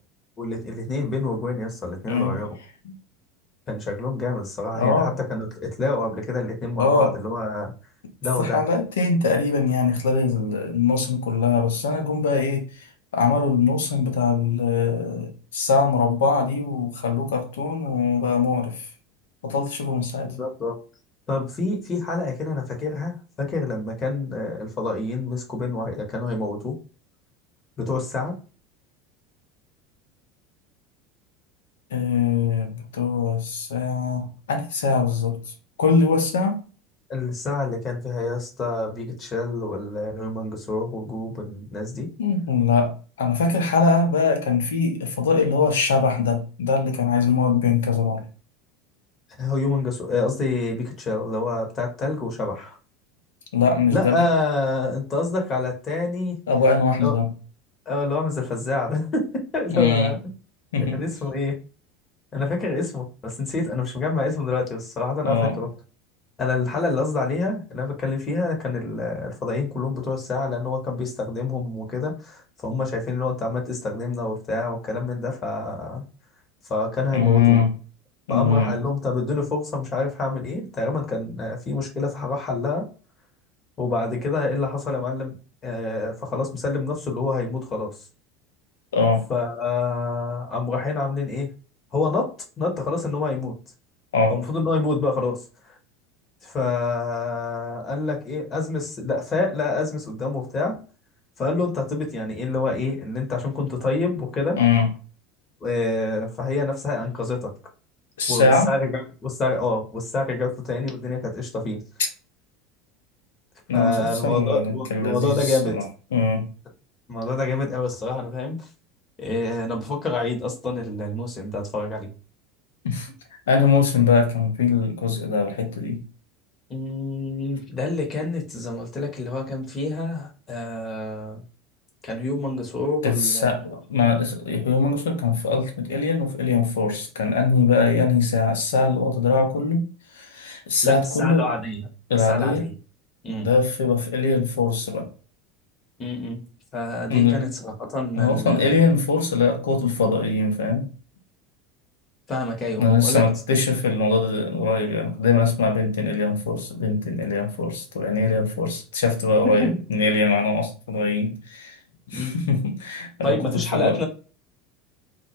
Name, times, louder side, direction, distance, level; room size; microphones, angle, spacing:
voice 1, 0.4-2.5 3.7-7.7 8.2-8.7 20.3-20.8 21.3-26.8 27.8-28.4 37.1-42.1 49.4-52.8 53.9-56.4 57.0-57.1 57.9-60.2 60.9-61.6 62.3-65.7 66.4-76.0 76.7-77.6 78.3-82.9 83.8-85.3 85.6-87.9 89.3-91.5 91.9-93.6 94.3-95.4 96.4-100.8 101.4-104.6 105.6-107.5 108.3-111.8 113.7-115.8 117.1-118.6 119.2-122.1 126.7-131.4 132.0-133.5 140.8-141.8 142.3-142.7 143.2-143.5 146.0-148.7 152.3-153.3 159.4-159.8 162.1-162.3 163.2-164.1, left 3 dB, 35° left, 0.9 m, -27 dB
voice 2, 2.1-2.4 2.8-2.9 4.7-5.1 6.8-7.2 8.4-12.7 13.1-18.8 19.4-20.3 31.9-35.4 35.8-36.6 42.2-48.2 53.5-54.3 56.5-57.3 59.7-60.1 60.7-61.0 65.2-65.6 77.1-77.7 78.3-78.8 88.9-89.2 94.1-94.4 104.6-104.9 108.2-108.7 113.7-115.8 116.1-116.5 122.8-123.1 123.5-126.0 133.0-139.8 140.1-141.5 142.1-142.7 143.4-145.1 147.1-147.4 148.2-150.9 152.8-161.8 162.1-164.0, left 5 dB, 70° left, 0.6 m, -21 dB
2.1 x 2.0 x 2.9 m
figure-of-eight pair, 75°, 0 cm